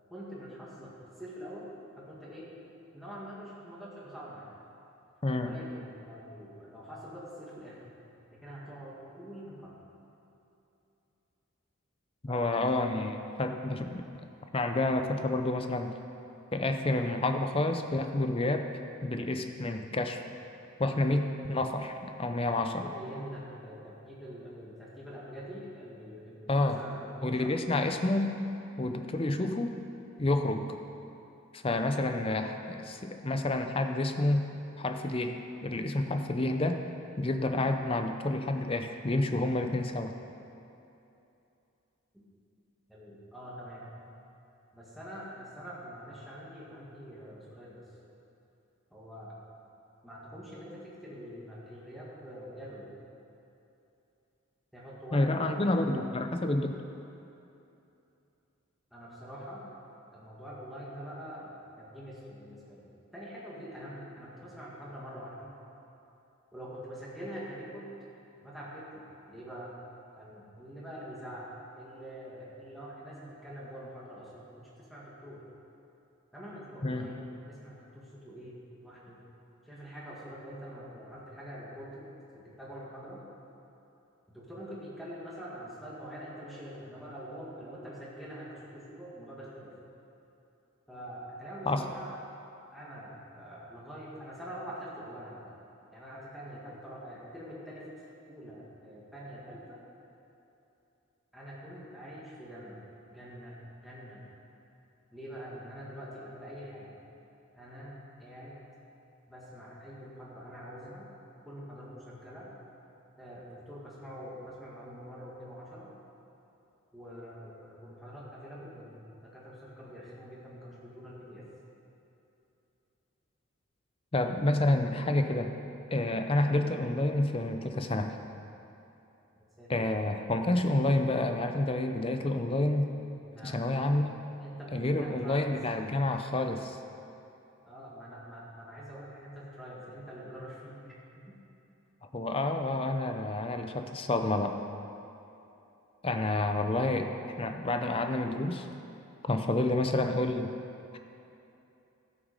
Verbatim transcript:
كنت بنحصل في الصيف الاول، فكنت ايه نوعا ما مش الموضوع مش هيبقى صعب معانا. امم. ولكن لو لو حصل ضغط الصيف في الاخر، انت كده هتقعد طول النهار. هو اه يعني فت... احنا عندنا فترة برضو مثلا في آخر المحاضرة خالص بياخدوا الغياب بالاسم من الكشف، واحنا مية نفر أو مية وعشرة. في ايام بتاعت الترتيب ال- الترتيب الابجدي ال- اه، المدرسه واللي بتنظمه. بيسمع اسمه والدكتور يشوفه يخرج. فمثلا س- مثلا حد اسمه حرف ليه، اللي اسمه حرف ليه ده بيفضل قاعد مع الدكتور لحد الآخر، بيمشوا هما الاتنين سوا. جميل، اه تمام. بس انا بس انا معلش، عندي عندي آه، سؤال بس. هو ما عندكمش ان انت تكتب ال- الغياب جدول، تحط ورقه لا، كده عندنا برضو على حسب الدكتور. انا بصراحه موضوع الاونلاين ده بقى كانت دي ميزته بالنسبه لي. تاني حاجه ودي الاهم، انا كنت بسمع المحاضره مره واحده، ولو كنت بسجلها كريكورد بتعب جدا. ليه بقى؟ كان اللي بقى اللي بيزعق، اللي اللي هو الناس بتتكلم جوه المحاضره اصلا، ما كنتش بتسمع الدكتور. انما لما تبقى مم. اونلاين تسمع الدكتور صوته ايه لوحده، شايف الحاجه قصادك. وانت لما لو عملت حاجه ريكوردد سجلتها جوه المحاضره، الدكتور ممكن بيتكلم مثلا عن سلايد معينه انت مش شايفه، انما لو هو لو انت مسجلها كصوت وصوره الموضوع بيختلف. فكلامك حصل. بصراحه، انا آه لغايه انا سنه رابعه طلعت اونلاين على طول. يعني انا قعدت تانية تالتة را- آه، الترم التاني في اولى آه، تانية تالتة، انا كنت عايش في جنه، جنه جنه. ليه بقى؟ لان انا دلوقتي قبل اي حاجه انا قاعد بسمع اي محاضره انا عاوزها، كل المحاضرات مسجله. آه، الدكتور بسمعه بسمع معاه مره واثنين وعشرة، و... و- والمحاضرات افيلابل. الدكاتره بصراحه كانوا بيرخموا جدا، ما كانوش بيدونا البي دي اف. طب مثلا حاجة كده، آه أنا حضرت الأونلاين في تالتة ثانوي. يا ساتر. آه هو ما كانش أونلاين بقى، أنا عارف أنت إيه بداية الأونلاين في ده ثانوية عامة انت غير بتبدا الأونلاين بتاع ترايلز. الجامعة خالص. اه، ما انا ما, ما انا عايز اقول لك ان انت في ترايلز، انت اللي اتجرب فيك. هو اه اه أنا أنا اللي خدت الصدمة بقى. أنا والله إحنا بعد ما قعدنا من الدروس كان فاضل لي مثلا أقول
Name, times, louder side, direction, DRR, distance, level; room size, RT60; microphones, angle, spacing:
voice 1, 0.1-0.9 1.2-1.7 2.0-2.5 2.9-4.5 5.4-7.9 8.2-9.8 12.3-12.6 22.4-27.5 42.1-42.2 42.9-43.9 44.7-47.8 48.9-49.4 50.0-52.9 54.7-56.0 58.9-59.7 60.1-65.5 66.5-67.9 68.4-69.0 69.3-69.7 70.2-71.5 71.8-75.4 76.3-78.6 78.8-79.2 79.7-82.1 82.3-83.2 84.3-89.7 90.9-92.1 92.7-95.4 95.9-97.9 98.3-99.8 101.3-102.8 103.1-104.2 105.1-106.9 107.6-108.6 109.3-111.1 111.5-112.5 113.2-115.9 116.9-121.4 129.6-129.7 133.2-133.9 134.4-135.5 137.7-140.8 141.1-141.4, equal, ahead, -7 dB, 1.8 m, -45 dB
voice 2, 5.2-5.5 12.2-14.0 14.5-15.9 16.5-20.2 20.8-22.9 26.5-26.8 27.2-28.3 28.8-29.7 30.2-30.7 31.5-34.5 34.8-36.8 37.2-40.1 55.1-56.8 76.8-77.1 91.7-91.8 124.1-125.5 125.9-128.2 129.7-132.9 133.4-134.1 134.7-136.8 142.1-144.6 146.0-147.1 147.4-148.7 149.3-150.5, left 2 dB, 25° left, 6 dB, 0.5 m, -29 dB
12.0 x 8.0 x 5.2 m, 2.8 s
head